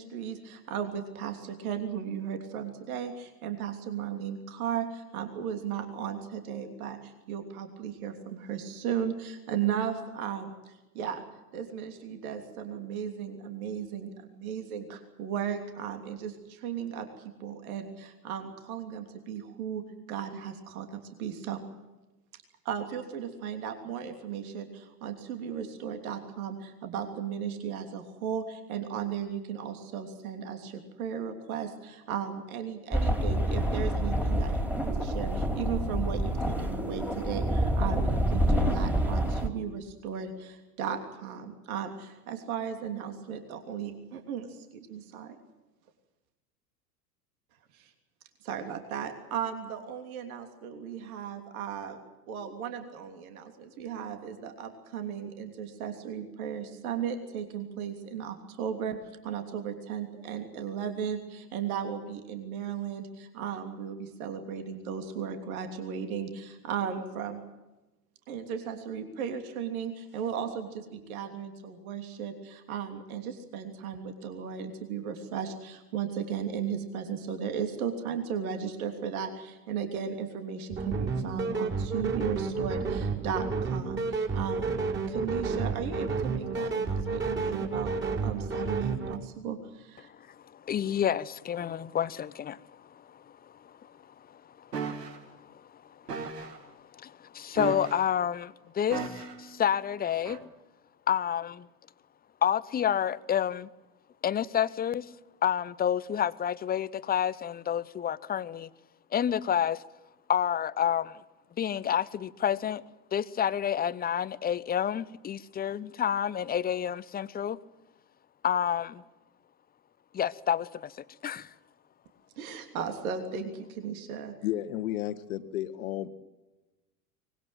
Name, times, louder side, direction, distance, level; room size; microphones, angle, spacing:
voice 1, 0.0-11.2 11.5-17.1 17.4-19.8 20.1-21.6 22.6-45.4 47.7-47.9 48.4-52.0 52.3-59.0 59.2-67.4 68.3-84.8 85.1-87.9 88.2-90.1 122.4-124.3, right 8 dB, 60° right, 3.2 m, -36 dB
sound 1, 32.9-39.5, right 1 dB, 5° right, 3.6 m, -27 dB
sound 2, 80.7-89.1, right 4 dB, 25° right, 5.2 m, -30 dB
voice 2, 90.5-92.6 93.1-93.2 95.2-95.4 96.9-100.5 101.1-101.7 102.4-103.7 104.2-105.1 105.4-108.7 109.1-109.8 110.3-111.2 111.6-112.8 113.1-117.6 118.4-119.0 120.1-121.5, left 9 dB, 20° left, 0.8 m, -29 dB
sound 3, 94.7-95.2 96.1-96.6 97.6-98.2 98.9-99.5 100.3-100.4, right 5 dB, 75° right, 2.6 m, -36 dB
voice 3, 124.4-126.1, left 13 dB, 60° left, 1.7 m, -32 dB
24.5 x 21.0 x 7.7 m
figure-of-eight pair, 80°, 48 cm